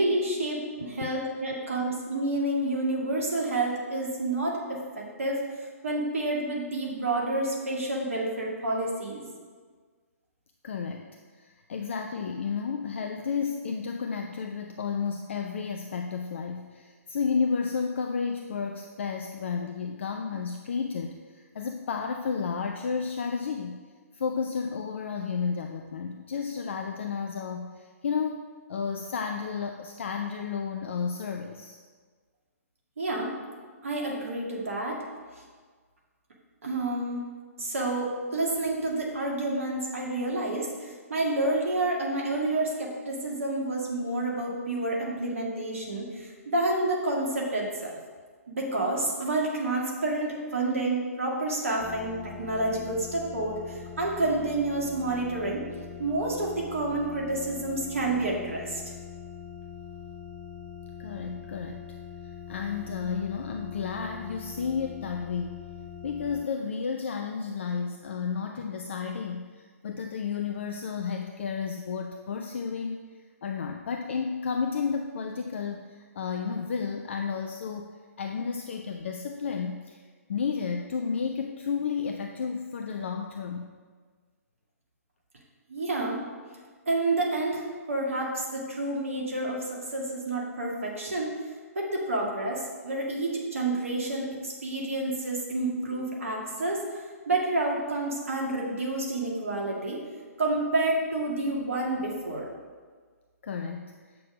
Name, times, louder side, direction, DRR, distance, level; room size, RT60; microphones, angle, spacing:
voice 1, 0.0-9.2 33.0-33.3 33.8-35.0 36.6-37.2 37.6-48.0 48.5-55.6 56.0-58.8 85.7-86.2 86.9-91.3 91.7-100.0 100.4-102.5, right 2 dB, 60° right, -2 dB, 2.0 m, -29 dB
voice 2, 0.8-1.1 10.6-11.1 11.4-23.8 24.1-31.8 61.0-61.8 62.5-65.7 66.0-73.1 73.4-77.9 78.2-83.7 103.4-104.0, left 6 dB, 50° left, 3 dB, 0.5 m, -32 dB
sound 1, 51.8-66.4, left 7 dB, 30° left, 2.7 m, -43 dB
7.8 x 6.1 x 4.9 m, 1.5 s
figure-of-eight pair, 125°, 8 cm